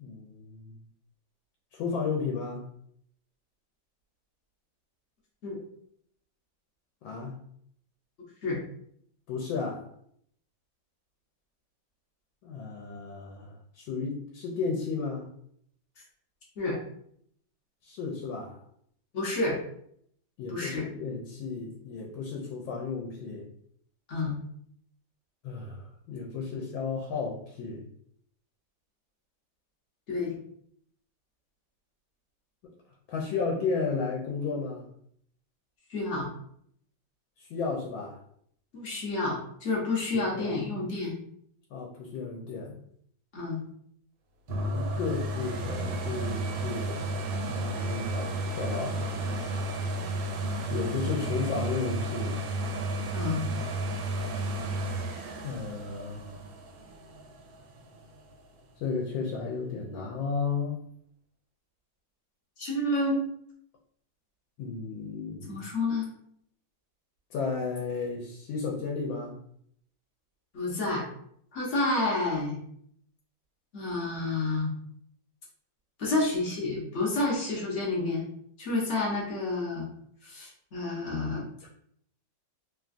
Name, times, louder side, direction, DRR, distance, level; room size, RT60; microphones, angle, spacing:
voice 1, 0.0-0.8 1.7-2.7 7.0-7.4 9.3-9.9 12.4-15.3 17.8-18.6 20.4-23.5 25.4-27.9 33.1-34.9 37.4-38.2 40.1-40.6 41.7-42.8 44.5-47.1 47.5-49.1 50.7-52.4 55.4-56.4 58.8-60.9 64.6-65.6 67.3-69.4 81.6-81.7, left 4 dB, 85° left, -1 dB, 1.3 m, -33 dB
voice 2, 19.1-19.6 20.5-20.9 24.1-24.4 30.1-30.4 35.9-36.3 38.7-41.2 43.3-43.6 53.1-53.5 62.6-63.3 65.5-66.1 70.5-71.0 71.5-72.6 73.7-74.7 76.0-78.2 78.6-79.9 80.2-81.7, left 2 dB, 55° left, -4 dB, 0.8 m, -29 dB
sound 1, 44.5-58.2 58.7-58.8, right 1 dB, 85° right, 1.3 m, -32 dB
3.2 x 2.2 x 2.4 m, 0.68 s
omnidirectional pair, 2.1 m